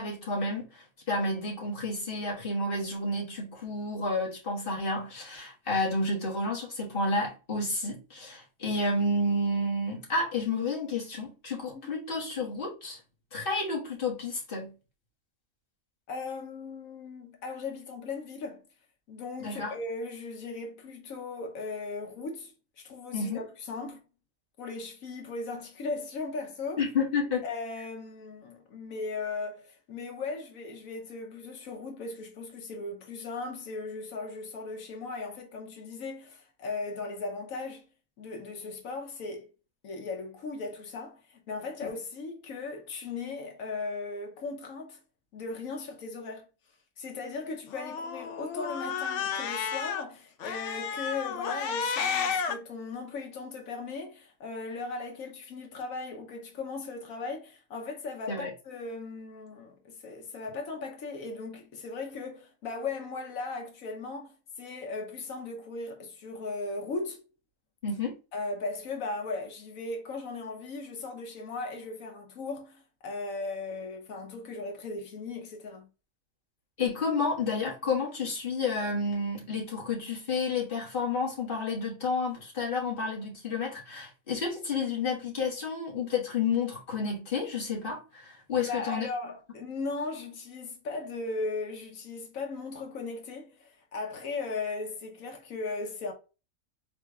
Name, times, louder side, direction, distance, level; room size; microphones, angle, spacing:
voice 1, 0.0-13.0 13.3-14.7 19.4-19.7 23.1-23.4 26.8-27.4 58.3-58.5 67.8-68.2 76.8-89.1, left 3 dB, 40° left, 1.7 m, -30 dB
voice 2, 16.1-18.6 19.1-24.0 24.6-26.8 27.4-37.9 38.2-39.5 39.8-45.0 45.3-46.5 47.0-67.2 68.3-75.9 88.6-96.1, left 3 dB, 90° left, 1.3 m, -37 dB
Cat, 47.7-50.0 50.4-52.6, left 6 dB, 70° left, 0.9 m, -32 dB
4.3 x 3.1 x 3.4 m
omnidirectional pair, 1.4 m